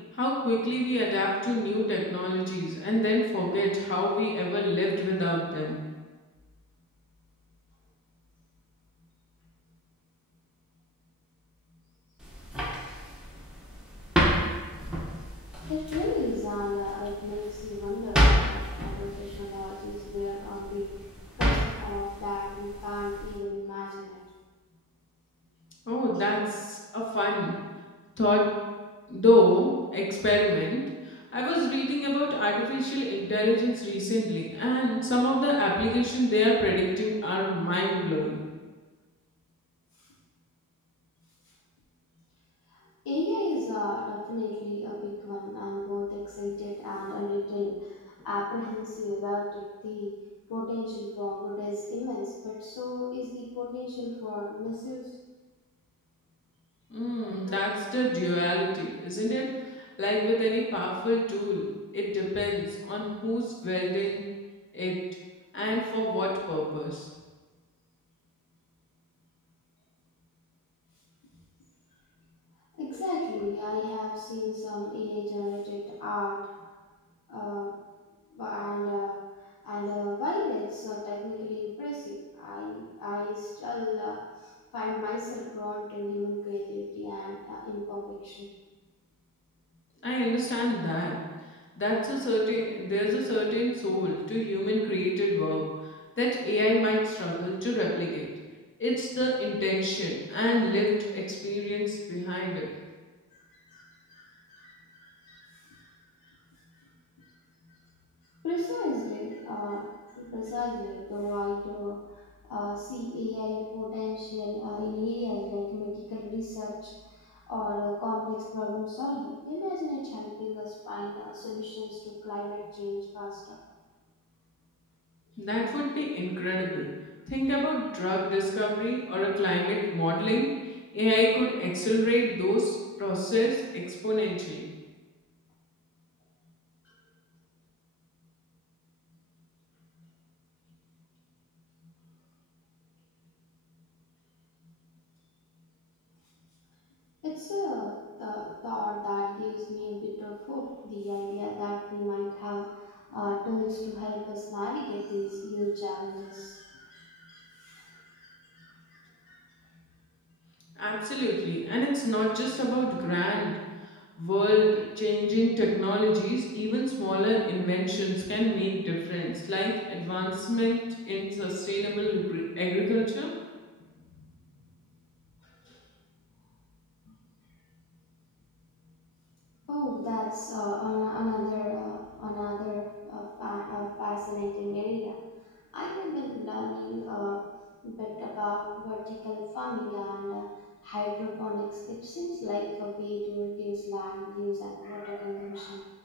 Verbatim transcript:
How quickly we adapt to new technologies and then forget how we ever lived without them. It really is, and uh, it makes you wonder if other technologies were on the cusp of that we can't even imagine it. Oh, that's a fun thought, though, experiment. I was reading about artificial intelligence recently, and some of the applications they are predicting are mind blowing. A I is uh, definitely a big one. I'm both excited and a little apprehensive about it. The potential for good is immense, but so is the potential for misuse. Mm, that's the duality, isn't it? Like with any powerful tool, it depends on who's wielding it and for what purpose. Exactly. I have seen some A I generated art, uh, and uh, and uh, while it's uh, technically impressive, I I still uh, find myself drawn to human creativity and uh, imperfection. I understand that. That's a certain there's a certain soul to human created work that A I might struggle to replicate. It's the intention and lived experience behind it. Precisely, uh, precisely. Though I do uh, see A I potential uh, in areas like medical research or uh, complex problem solving. Imagine it helping us find uh, solutions to climate change faster. That would be incredible. Think about drug discovery or a climate modeling. A I could accelerate those processes exponentially. It's a th- thought that gives me a bit of hope. The idea that we might have uh, tools to help us navigate these huge challenges. Absolutely. And it's not just about grand, world changing technologies, even smaller inventions can make difference, like advancement in sustainable agri- agriculture. Oh, that's uh, an- another uh, another uh, fa- uh, fascinating area. I have been learning a bit about vertical farming and uh, hydroponics. It seems like a way to reduce land use and water consumption.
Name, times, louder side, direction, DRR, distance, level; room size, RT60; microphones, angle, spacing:
voice 1, 0.1-5.8 25.9-27.6 28.2-28.5 29.1-38.4 56.9-61.7 61.9-64.2 64.7-65.0 65.5-67.1 90.0-91.2 91.8-95.9 96.2-98.3 98.8-102.7 125.4-126.9 127.3-134.7 160.8-163.6 164.2-170.8 171.1-173.3, left 1 dB, 35° left, -3 dB, 0.8 m, -27 dB
sound 1, 12.2-23.4, equal, ahead, 0.7 m, -30 dB
voice 2, 15.7-20.9 21.4-24.2 40.0-40.1 41.4-41.5 42.7-50.2 50.5-55.2 57.4-57.7 72.7-76.5 77.3-77.8 78.3-88.5 103.3-105.9 106.2-106.3 106.7-106.8 107.2-107.3 107.7-107.8 108.4-123.6 147.2-159.4 174.2-174.3 177.1-177.2 179.7-185.2 185.4-187.4 187.8-190.5 190.8-195.8, left 2 dB, 80° left, -5 dB, 0.5 m, -34 dB
5.4 x 2.1 x 2.6 m, 1.3 s
wide cardioid pair, 45°, 35 cm